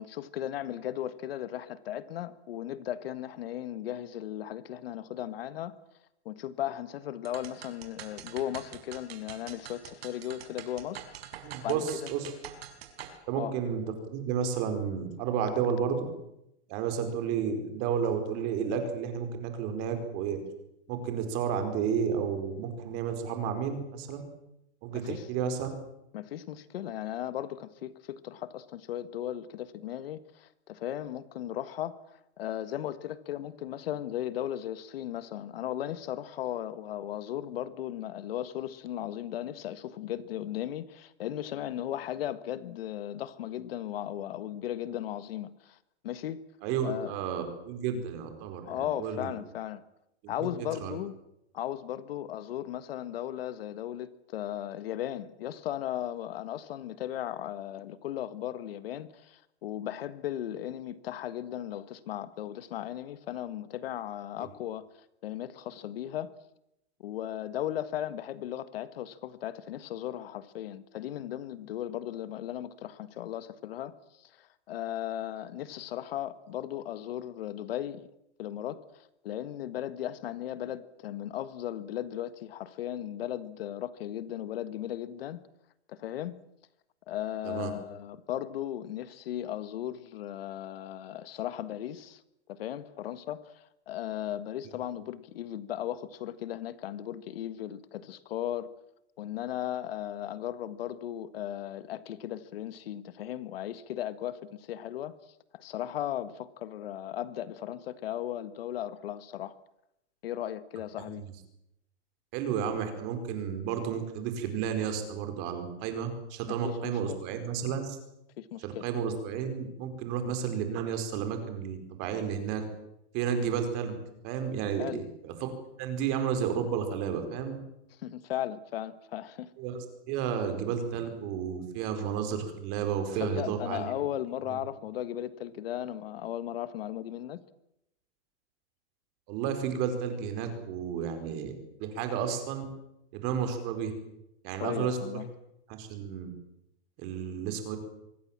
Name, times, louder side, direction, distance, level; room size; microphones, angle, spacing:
voice 1, 0.0-5.8 6.3-11.0 11.6-12.1 13.4-13.5 24.9-25.3 26.1-45.8 46.0-46.4 46.8-47.1 48.6-49.8 50.3-51.2 51.5-64.9 65.2-66.3 67.0-78.1 78.4-85.4 85.9-86.4 87.1-92.2 92.5-98.7 99.2-105.1 105.5-109.6 110.2-111.3 116.5-117.2 118.4-118.9 124.8-125.0 128.0-129.5 133.2-137.4 144.6-145.3, left 12 dB, 60° left, 1.6 m, -36 dB
sound 1, 7.2-13.2, right 9 dB, 65° right, 5.3 m, -45 dB
voice 2, 11.4-12.3 13.3-16.1 16.7-20.4 20.9-24.2 24.8-25.7 46.6-49.3 50.2-50.3 50.8-51.0 64.4-64.5 87.4-87.7 111.0-111.2 112.3-118.0 118.6-122.6 123.1-124.0 124.2-125.5 125.8-127.6 129.6-133.9 134.5-134.6 139.3-141.5 141.8-142.7 143.1-143.9 144.4-145.0 145.7-146.3 147.0-147.8, right 7 dB, 30° right, 4.8 m, -32 dB
25.0 x 23.0 x 7.5 m
supercardioid pair, 175°, 34 cm